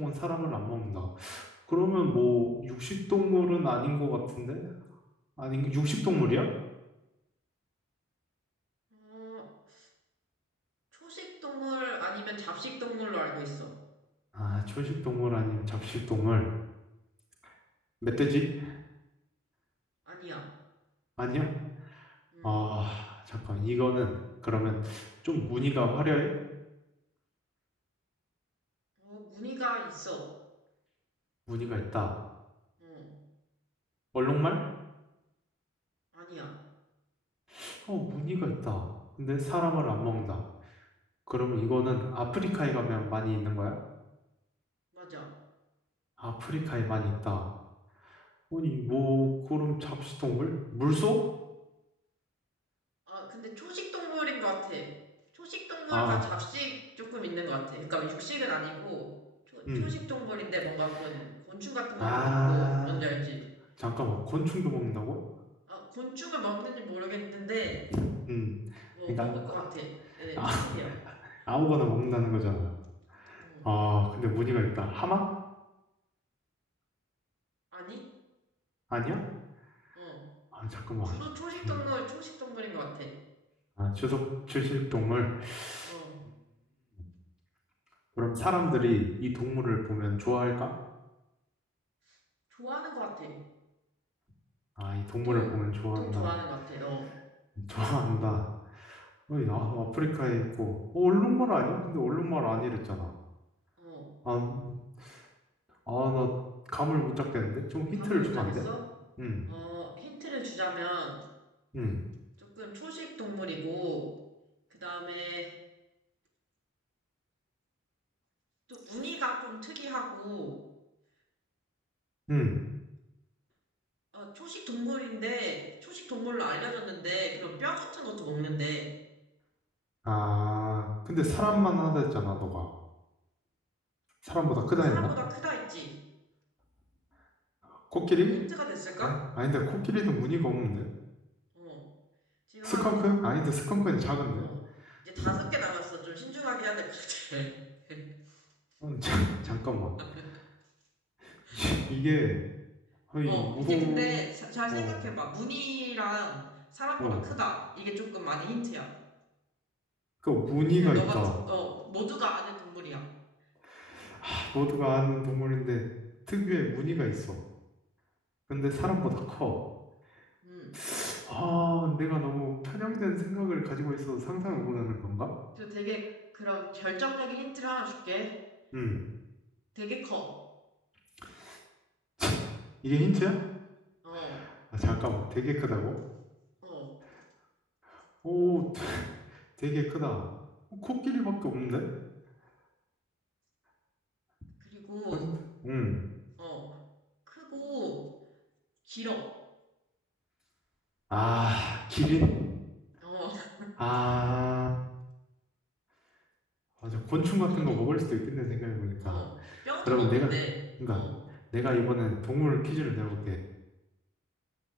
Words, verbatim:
사람을 안 먹는다. 그러면 뭐 육식동물은 아닌 것 같은데? 아니, 육식동물이야? 어, 초식 동물 아니면 잡식 동물로 알고 있어. 아, 초식동물 아니면 잡식동물. 멧돼지? 아니야. 아니야? 음, 아, 잠깐. 이거는 그러면 좀 무늬가 화려해? 어, 무늬가 있어. 무늬가 있다. 어, 얼룩말? 아니야. 어, 무늬가 있다. 근데 사람을 안 먹는다. 그러면 이거는 아프리카에 가면 많이 있는 거야? 맞아. 아프리카에 많이 있다. 아니, 뭐, 그럼 잡식동물? 물소? 아, 근데 초식 동물인 것 같아. 초식 동물과 아, 잡식 조금 있는 것 같아. 그러니까 육식은 아니고 초, 초식 음. 동물인데 뭔가 그런 곤충 같은 것도 먹고 뭔지 아, 알지? 잠깐만. 곤충도 먹는다고? 아, 곤충을 먹는지 모르겠는데 음. 뭐 먹을 것 그러니까, 같아. 네, 아, 초식이야. 아무거나 먹는다는 거잖아. 음. 아, 근데 무늬가 있다. 하마? 아니? 아니야? 어. 아, 잠깐만. 주로 초식 음. 동물, 초식 동물인 것 같아. 아, 주석 출식동물. 어. 그럼 사람들이 이 동물을 보면 좋아할까? 좋아하는 것 같아. 아, 이 동물을 보통, 보면 보통 좋아하는 좋아한다. 것 같아. 어. 좋아한다. 어이, 아, 아프리카에 있고. 어, 얼룩말 아니야? 근데 얼룩말 아니랬잖아. 어. 아, 아, 나 감을 못 잡겠는데? 좀 감을 힌트를 못 주면 안 돼? 잡겠어? 응, 어, 힌트를 주자면 응. 조금 초식 동물이고, 그 다음에 또 무늬가 좀 특이하고, 응. 어, 초식 동물인데, 초식 동물로 알려졌는데, 그런 뼈 같은 것도 먹는데, 아, 근데 사람만 하다 했잖아, 너가. 사람보다 크다 사람보다 했나? 크다 했지. 코끼리? 힌트가 아니, 됐을까? 아닌데, 코끼리는 무늬가 없는데. 어. 지금 한, 스컹크? 아닌데, 스컹크는 작은데. 어, 이제 다섯 개 남았어. 좀 신중하게 해야 될 것 같아. 어, 자, 잠깐만. 이게, 거의 어, 이제 무거운, 근데 자- 잘 어, 생각해봐. 무늬랑 사람보다 어. 크다. 이게 조금 많이 힌트야. 그 근데 무늬가 너가, 두- 있다. 어, 모두가 아는 동물이야. 모두가 아는 동물인데, 특유의 무늬가 있어. 근데 사람보다 커. 음. 아, 내가 너무 편향된 생각을 가지고 있어서 상상을 못하는 건가? 저 되게 그런 결정적인 힌트를 하나 줄게. 음, 되게 커. 이게 힌트야? 어, 아, 잠깐만, 되게 크다고? 어. 오, 되게 크다. 어, 코끼리밖에 없는데? 그리고, 아닌데? 음. 어, 크고, 길어. 아, 기린? 어, 아, 맞아. 곤충 같은 거 먹을 수도 있겠네, 생각해보니까. 어. 뼈도 그러면 내가, 먹는데, 그러니까, 어, 내가 이번엔 동물 퀴즈를 내볼게.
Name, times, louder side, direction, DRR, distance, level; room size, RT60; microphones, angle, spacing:
voice 1, 0.0-4.7 5.4-6.5 14.3-16.5 18.0-18.8 21.2-21.5 21.9-22.1 22.4-24.1 24.4-26.3 31.5-32.1 34.1-34.7 37.5-38.9 39.2-40.4 41.3-43.8 46.2-47.5 48.0-48.2 48.5-51.3 55.9-56.2 59.7-59.9 62.0-63.0 63.8-65.2 67.9-69.3 70.4-70.6 71.3-72.7 73.1-75.2 78.9-79.2 80.5-81.2 81.6-81.7 83.8-85.9 88.2-90.7 94.8-96.3 97.6-98.4 98.7-103.1 104.2-104.6 105.0-105.3 105.9-106.3 106.7-108.6 109.2-109.5 111.7-112.0 122.3-122.6 130.0-132.7 134.2-135.1 137.6-138.4 139.0-140.9 142.6-144.5 144.8-145.3 148.8-149.9 151.2-152.4 153.1-154.2 154.7-154.9 157.0-157.2 160.2-161.3 163.6-165.8 166.3-167.4 168.5-169.6 170.7-175.3 178.7-179.0 181.2-181.6 182.2-182.4 182.8-183.4 184.1-186.0 187.1-187.2 187.8-190.2 190.8-191.8 195.1-195.4 195.6-196.0 201.1-202.5 203.8-204.7 206.8-210.3 210.8-211.0 211.5-213.4, left 1 dB, 5° right, -3 dB, 3.3 m, -30 dB
voice 2, 8.9-9.9 11.0-13.8 20.1-20.5 22.3-22.6 29.0-30.3 32.8-33.2 36.1-36.6 44.9-45.3 53.1-54.9 55.3-59.1 59.5-63.5 65.7-67.8 68.9-70.9 73.4-73.6 77.7-78.1 80.0-80.3 81.0-83.2 85.1-85.3 85.8-86.2 92.5-93.4 95.1-97.1 103.8-104.1 108.0-108.9 109.5-111.2 112.4-114.1 114.7-115.6 118.7-120.6 124.1-128.9 131.5-131.7 134.9-136.0 138.2-139.2 141.5-141.9 142.5-142.9 144.3-144.6 145.0-147.5 147.9-148.1 150.0-150.4 151.4-151.6 153.2-158.9 160.8-161.2 161.5-163.1 170.4-170.7 175.6-176.0 176.3-178.4 179.8-180.4 184.0-184.4 186.6-186.9 194.6-195.3 196.4-196.8 197.3-198.1 198.9-199.3 203.0-204.0 207.5-207.8 209.0-209.4 209.6-210.6 210.8-211.2, right 1 dB, 60° right, -1 dB, 4.2 m, -36 dB
15.5 x 9.0 x 9.6 m, 0.95 s
head